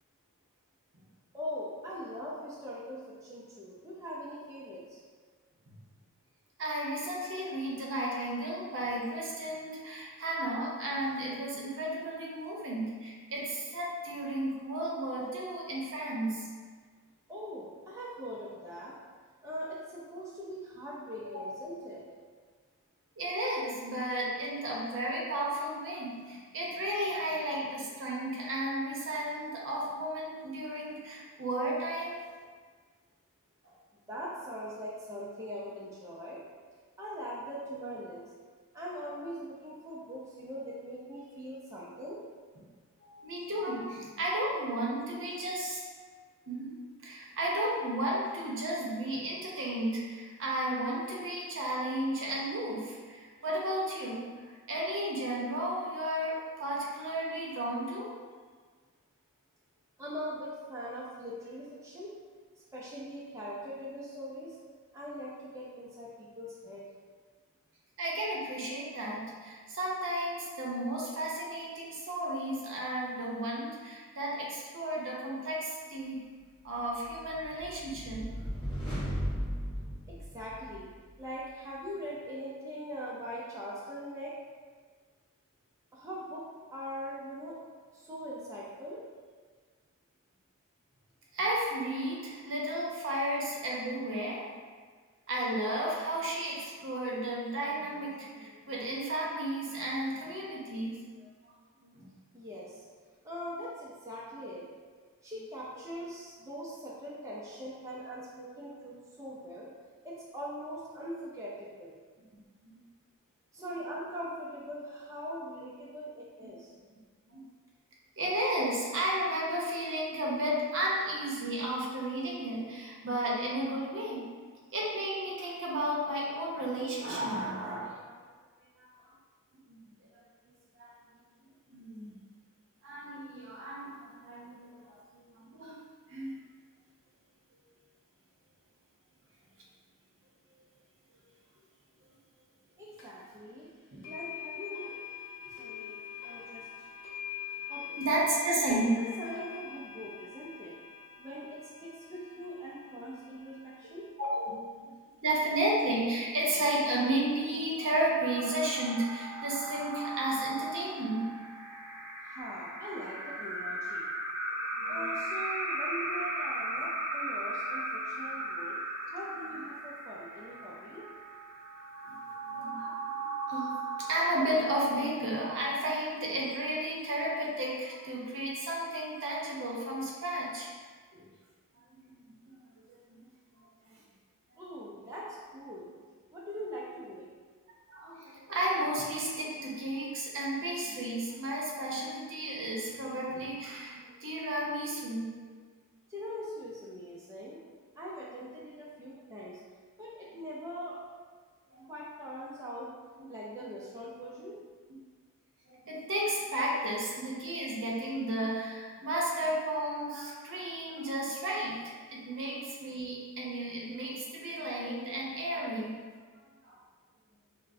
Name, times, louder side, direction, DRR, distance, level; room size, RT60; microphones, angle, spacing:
voice 1, 1.3-5.0 17.3-18.9 19.4-22.0 34.1-36.4 37.0-38.2 38.7-42.2 60.0-62.1 62.7-64.6 64.9-66.8 80.1-80.9 81.2-84.4 85.9-87.6 87.9-89.0 102.3-102.9 103.2-104.6 105.2-109.7 110.0-111.9 113.5-116.7 142.8-143.7 144.0-144.9 145.6-145.9 146.2-146.7 147.7-147.9 148.5-150.7 151.2-154.1 162.2-164.1 164.8-168.7 169.1-171.0 184.6-185.9 186.3-187.3 196.1-197.6 198.0-199.6 200.0-201.0 201.9-202.9 203.3-204.6, equal, 15° right, -7 dB, 0.5 m, -41 dB
voice 2, 6.6-16.5 21.2-21.4 23.2-32.2 33.6-33.7 43.0-45.8 46.5-46.8 47.0-58.1 68.0-76.3 76.6-78.4 79.7-79.9 91.3-94.4 95.3-101.0 101.8-102.1 112.6-112.8 113.6-113.7 116.9-117.0 117.3-117.4 118.2-124.2 124.7-128.2 128.8-128.9 129.7-129.8 130.8-130.9 131.7-132.2 132.8-135.8 136.1-136.4 147.9-149.0 154.2-154.9 155.2-161.3 164.8-165.0 172.0-172.1 172.4-180.7 181.1-181.3 182.1-182.2 183.1-183.2 183.8-183.9 187.9-195.3 201.7-201.9 205.7-215.9 216.6-216.8, right 1 dB, 60° right, -3 dB, 0.8 m, -33 dB
sound 1, 77.1-80.9, equal, 20° left, 1.1 m, -36 dB
sound 2, 143.0-143.1 144.0-154.1, left 9 dB, 55° left, 0.8 m, -44 dB
sound 3, 157.7-175.1, right 2 dB, 90° right, 0.8 m, -37 dB
6.1 x 2.2 x 2.7 m, 1.6 s
head